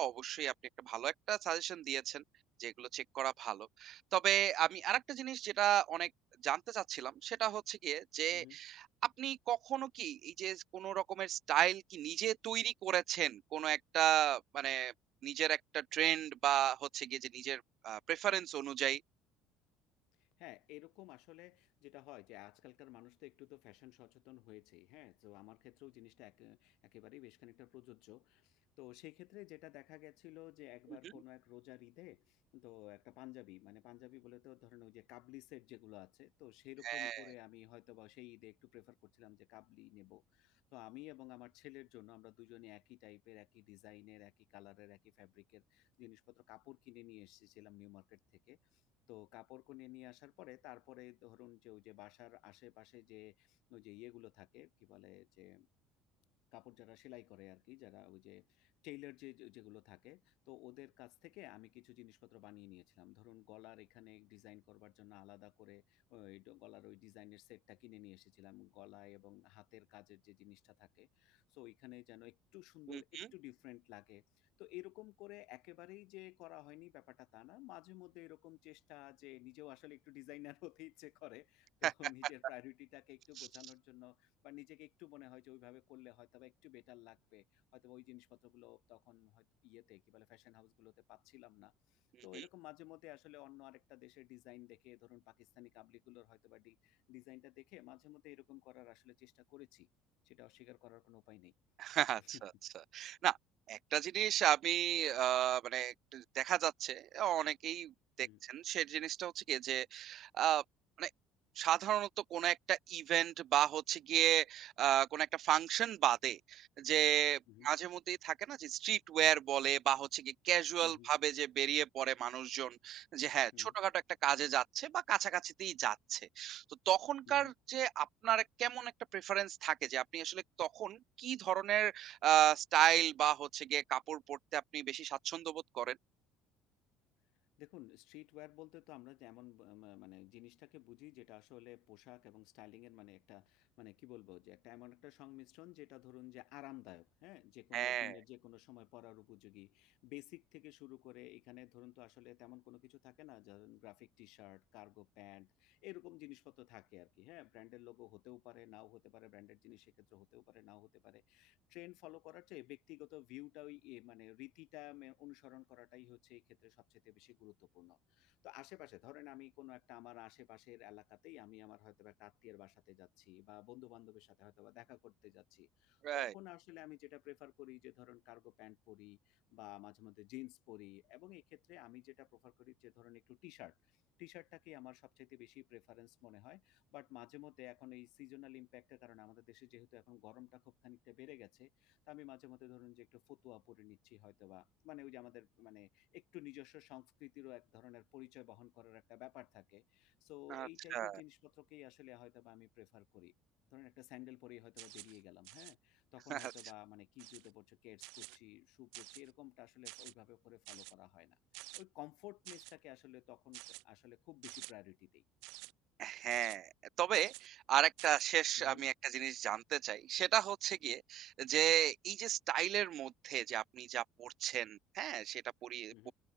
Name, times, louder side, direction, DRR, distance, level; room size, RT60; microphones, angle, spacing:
voice 1, 0.0-2.2 2.6-6.1 6.4-14.9 15.2-19.0 36.8-37.2 72.9-73.3 81.8-81.9 83.4-83.5 92.3-92.4 101.8-102.5 102.9-103.4 103.7-107.9 108.2-110.6 111.0-111.1 111.6-136.0 147.7-148.1 176.0-176.3 200.5-201.2 206.3-206.5 216.0-216.7 217.0-226.1, right 12 dB, 40° right, 0.4 m, -34 dB
voice 2, 20.2-48.8 49.1-55.7 56.5-91.7 92.2-99.9 100.2-101.5 102.2-102.4 108.2-108.4 117.5-117.7 120.8-121.1 123.5-123.7 127.3-127.5 137.6-183.8 184.2-203.3 203.7-215.2 218.6-218.8 225.9-226.1, left 22 dB, 70° left, 2.9 m, -55 dB
sound 1, 204.8-205.2 205.4-205.7 206.4-206.7 207.2-207.5 208.0-208.4 208.9-209.3 209.8-210.1 210.7-210.9 211.5-211.8 212.4-212.7 213.5-213.8 214.4-214.7 215.4-215.7 216.3-216.6 217.1-217.5 218.0-218.2, right 31 dB, 85° right, 3.1 m, -51 dB
open air
cardioid pair, 165°, 0 cm